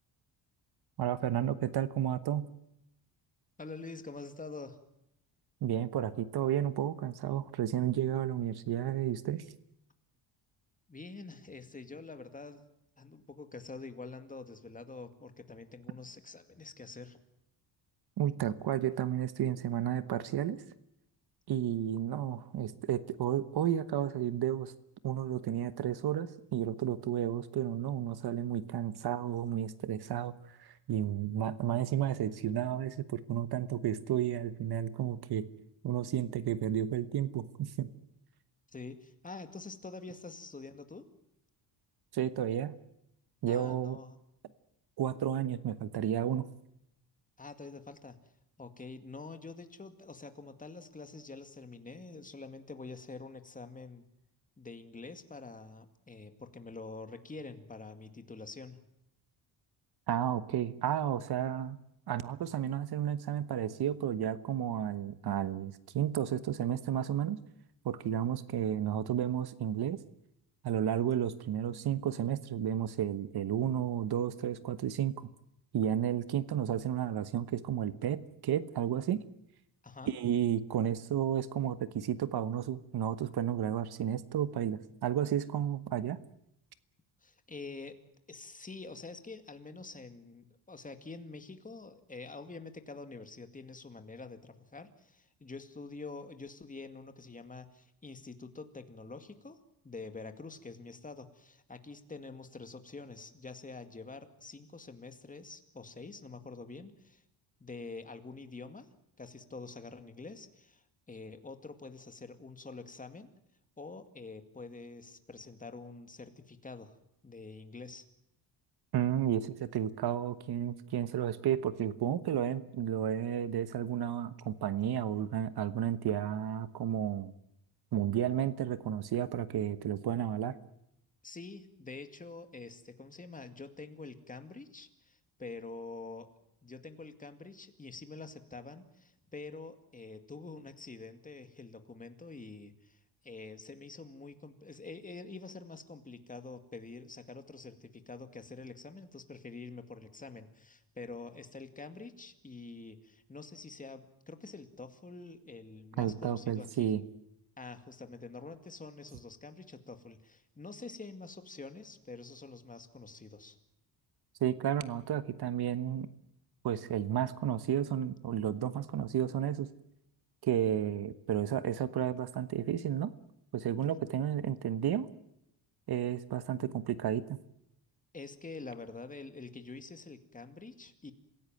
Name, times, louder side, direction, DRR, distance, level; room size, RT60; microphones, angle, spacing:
voice 1, 1.0-2.5 5.6-9.4 18.2-20.6 21.5-24.7 25.0-35.5 35.8-37.9 42.1-42.7 43.4-44.0 45.0-46.5 60.1-61.8 62.1-67.4 67.8-70.0 70.6-75.3 75.7-79.2 80.1-86.2 118.9-127.3 127.9-130.6 156.0-157.0 164.4-166.1 166.6-169.7 170.4-173.1 173.5-175.1 175.9-177.4, right 10 dB, 55° right, 14 dB, 1.2 m, -32 dB
voice 2, 3.6-4.8 10.9-12.6 13.0-17.2 38.7-41.1 43.5-44.2 47.4-48.2 48.6-54.0 54.6-58.8 79.8-80.1 87.2-88.0 88.3-107.2 107.6-108.9 109.2-113.3 113.8-117.0 117.2-118.1 131.2-136.3 136.6-156.9 157.6-163.6 178.1-181.1, left 3 dB, 15° left, 8 dB, 2.2 m, -47 dB
26.5 x 16.5 x 9.2 m, 0.81 s
cardioid pair, 130°, 46 cm